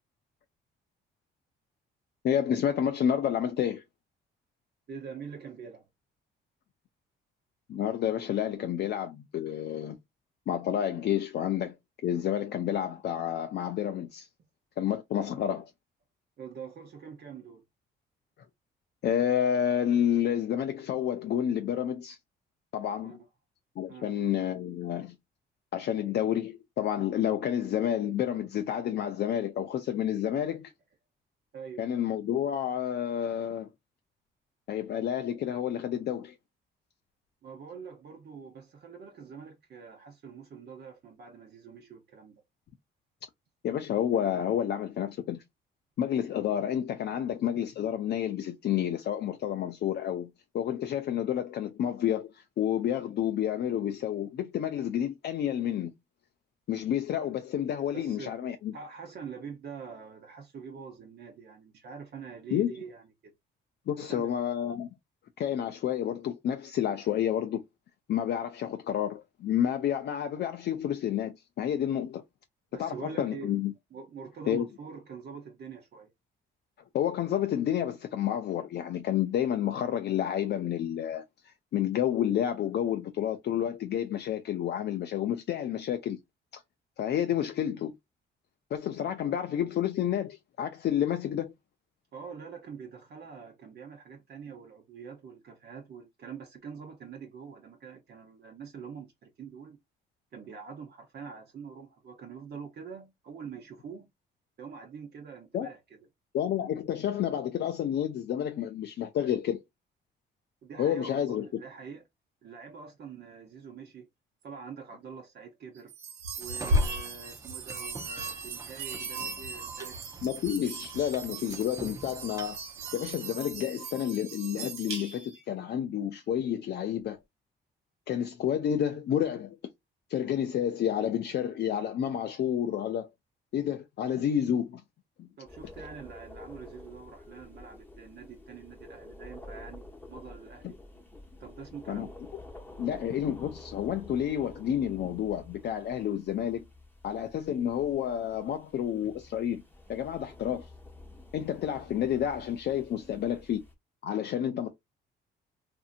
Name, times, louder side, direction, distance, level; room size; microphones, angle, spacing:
voice 1, 2.2-3.8 7.7-10.0 10.5-11.7 12.0-14.3 14.8-15.7 19.0-22.2 22.7-23.2 23.8-25.1 25.7-30.7 31.8-33.7 34.7-36.3 43.6-45.4 46.0-50.3 50.5-55.9 56.7-58.7 62.5-62.7 63.9-64.9 65.4-67.6 68.1-72.2 72.8-73.7 74.5-74.7 76.9-81.2 81.7-86.2 86.5-86.6 87.0-88.0 88.7-91.5 105.5-105.7 106.3-109.6 110.8-111.4 120.2-122.6 122.9-127.2 128.1-129.6 130.1-133.1 133.5-134.8 141.9-142.1 142.8-146.6 147.0-149.6 149.9-150.7 151.3-153.6 154.0-154.7, left 10 dB, 60° left, 0.5 m, -30 dB
voice 2, 4.9-5.9 16.4-17.6 23.0-23.2 23.9-24.2 31.5-31.8 37.4-42.4 57.9-58.4 58.7-63.3 64.0-64.4 72.7-73.5 73.9-76.1 92.1-99.8 100.3-104.1 104.6-106.0 110.6-112.0 112.4-114.1 114.4-115.9 116.4-120.0 135.4-140.8 141.4-142.1, right 6 dB, 55° right, 0.8 m, -45 dB
sound 1, 115.9-125.4, right 1 dB, 85° right, 1.0 m, -35 dB
sound 2, 116.4-123.6, right 3 dB, 15° right, 0.4 m, -47 dB
sound 3, 135.5-153.7, left 2 dB, 10° left, 0.9 m, -50 dB
2.6 x 2.6 x 2.4 m
cardioid pair, 90°, 20 cm